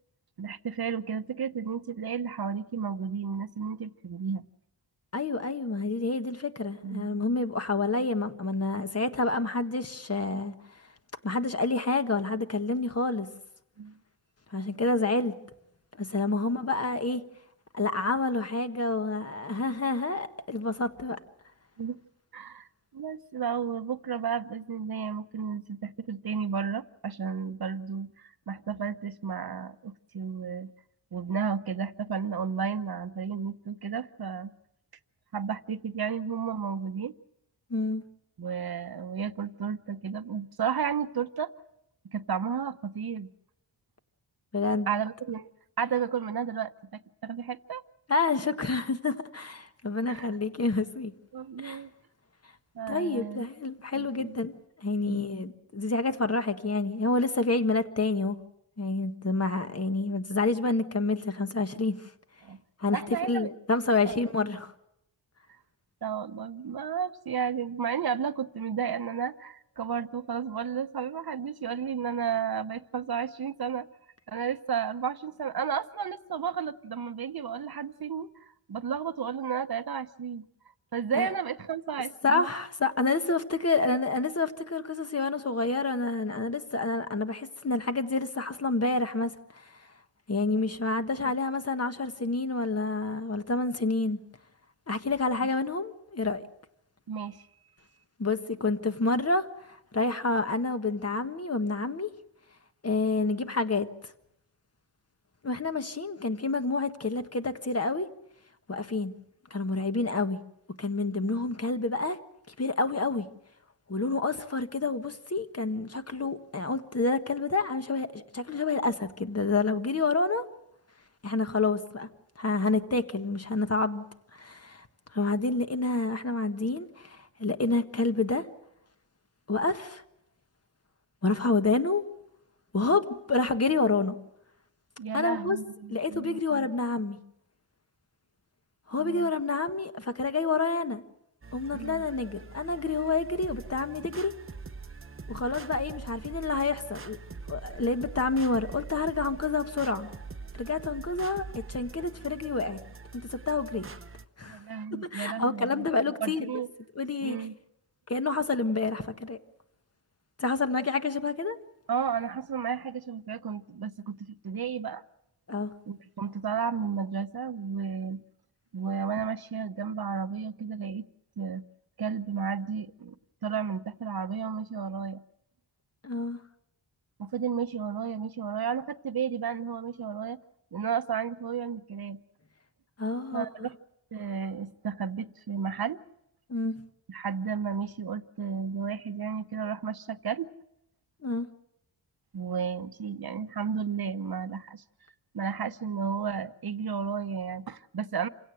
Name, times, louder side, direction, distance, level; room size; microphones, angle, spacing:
voice 1, 0.4-4.5 6.8-7.4 13.8-14.0 21.8-22.0 22.3-22.7 22.9-30.7 31.1-34.5 35.3-37.1 38.4-41.5 42.0-43.3 44.9-45.5 45.8-47.8 50.1-50.3 51.3-51.9 52.7-53.5 53.9-54.4 55.0-55.3 62.4-62.6 62.9-63.5 66.0-73.9 74.3-78.3 78.7-80.5 80.9-82.4 97.1-97.4 135.0-136.7 139.0-139.3 141.7-142.0 154.4-155.9 156.2-156.7 157.2-157.5 161.9-165.0 165.9-168.2 168.7-171.1 171.4-171.6 172.0-173.1 173.4-175.2 177.2-180.4 180.7-182.2 183.3-183.7 184.1-186.0 187.1-190.5 192.3-194.8 195.3-198.3, right 7 dB, 55° right, 0.9 m, -32 dB
voice 2, 5.1-10.5 11.2-13.3 14.5-15.3 16.0-17.2 17.7-21.2 37.7-38.0 44.5-44.9 48.1-51.1 51.6-51.8 52.9-58.4 58.8-62.1 62.8-64.7 81.1-81.3 82.2-89.7 90.3-94.2 94.9-96.4 98.2-102.1 102.8-104.1 105.4-108.1 108.7-109.1 109.5-110.4 110.8-112.2 112.6-113.3 113.9-120.5 121.2-122.1 122.4-124.0 124.3-124.9 125.1-128.5 129.5-130.0 131.2-132.0 132.7-134.2 135.1-135.6 135.9-137.2 138.9-141.0 141.5-144.3 145.3-147.2 147.5-150.1 150.5-152.8 153.1-153.9 154.4-154.6 155.1-156.5 156.9-157.4 158.1-159.4 160.4-161.6 165.5-165.7 176.0-176.4 183.0-183.5 186.5-186.7 191.2-191.5, left 3 dB, 35° left, 1.5 m, -28 dB
sound 1, 141.4-154.2, right 4 dB, 30° right, 0.8 m, -44 dB
27.5 x 17.0 x 7.8 m
wide cardioid pair, 95°, 45 cm